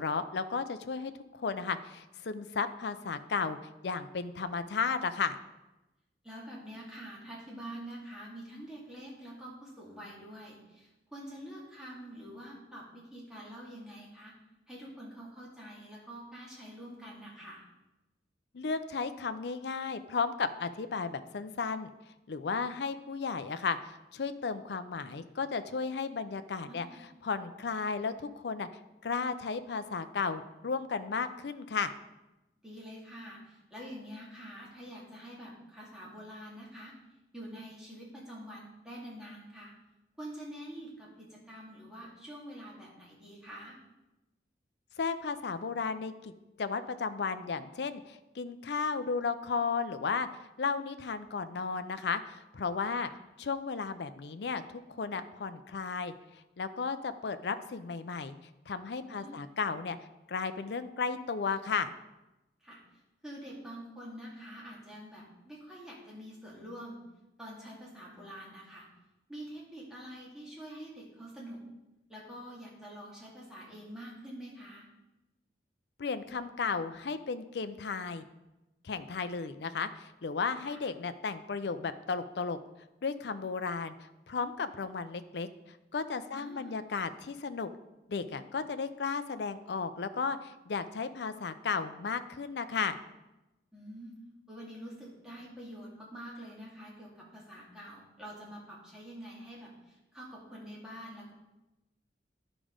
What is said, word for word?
เพราะแล้วก็จะช่วยให้ทุกคนนะคะซึมซับภาษาเก่าอย่างเป็นธรรมชาติอะค่ะ แล้วแบบเนี้ยค่ะถ้าที่บ้านนะคะมีทั้งเด็กเล็กแล้วก็ผู้สูงวัยด้วยควรจะเลือกคำหรือว่าปรับวิธีการเล่ายังไงคะให้ทุกคนเขาเข้าใจแล้วก็กล้าใช้ร่วมกันนะคะเลือกใช้คำง่ายๆพร้อมกับอธิบายแบบสั้นๆหรือว่าให้ผู้ใหญ่อะค่ะช่วยเติมความหมายก็จะช่วยให้บรรยากาศเนี่ยผ่อนคลายแล้วทุกคนอะกล้าใช้ภาษาเก่าร่วมกันมากขึ้นค่ะ ดีเลยค่ะแล้วอย่างเงี้ยค่ะถ้าอยากจะให้แบบภาษาโบราณนะคะอยู่ในชีวิตประจำวันได้นานๆค่ะควรจะเน้นกับกิจกรรมหรือว่าช่วงเวลาแบบไหนดีคะแทรกภาษาโบราณในกิจวัตรประจำวันอย่างเช่นกินข้าวดูละครหรือว่าเล่านิทานก่อนนอนนะคะเพราะว่าช่วงเวลาแบบนี้เนี่ยทุกคนอะผ่อนคลายแล้วก็จะเปิดรับสิ่งใหม่ๆทำให้ภาษาเก่าเนี่ยกลายเป็นเรื่องใกล้ตัวค่ะ ค่ะคือเด็กบางคนนะคะอาจจะยังแบบไม่ค่อยอยากจะมีส่วนร่วมตอนใช้ภาษาโบราณนะคะมีเทคนิคอะไรที่ช่วยให้เด็กเขาสนุกแล้วก็อยากจะลองใช้ภาษาเองมากขึ้นไหมคะเปลี่ยนคำเก่าให้เป็นเกมทายแข่งทายเลยนะคะหรือว่าให้เด็กเนี่ยแต่งประโยคแบบตลกๆด้วยคำโบราณพร้อมกับรางวัลเล็กๆก็จะสร้างบรรยากาศที่สนุกเด็กอ่ะก็จะได้กล้าแสดงออกแล้วก็อยากใช้ภาษาเก่ามากขึ้นนะคะ อืมโอ๊ยวันนี้รู้สึกได้ประโยชน์มากๆเลยนะคะเกี่ยวกับภาษาเก่าเราจะมาปรับใช้ยังไงให้แบบเข้ากับคนในบ้านแล้ว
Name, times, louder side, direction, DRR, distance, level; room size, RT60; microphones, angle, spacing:
voice 1, 0.0-3.6 3.8-5.4 18.5-21.9 22.3-26.9 27.2-28.7 29.0-31.9 45.0-46.3 46.6-53.1 53.4-56.1 56.6-58.3 58.7-60.0 60.3-61.9 76.0-78.2 78.8-82.6 83.0-87.7 88.1-93.0, left 5 dB, 65° left, 11 dB, 0.5 m, -34 dB
voice 2, 6.2-14.3 14.7-17.6 26.6-27.1 32.6-36.9 37.3-39.7 40.2-43.8 52.9-53.2 59.1-59.4 62.6-62.8 63.2-67.0 67.4-68.9 69.3-71.6 72.1-74.9 80.6-80.8 86.3-86.8 93.7-94.2 94.5-101.3, equal, 5° right, -5 dB, 2.2 m, -46 dB
11.0 x 5.0 x 5.0 m, 1.0 s
head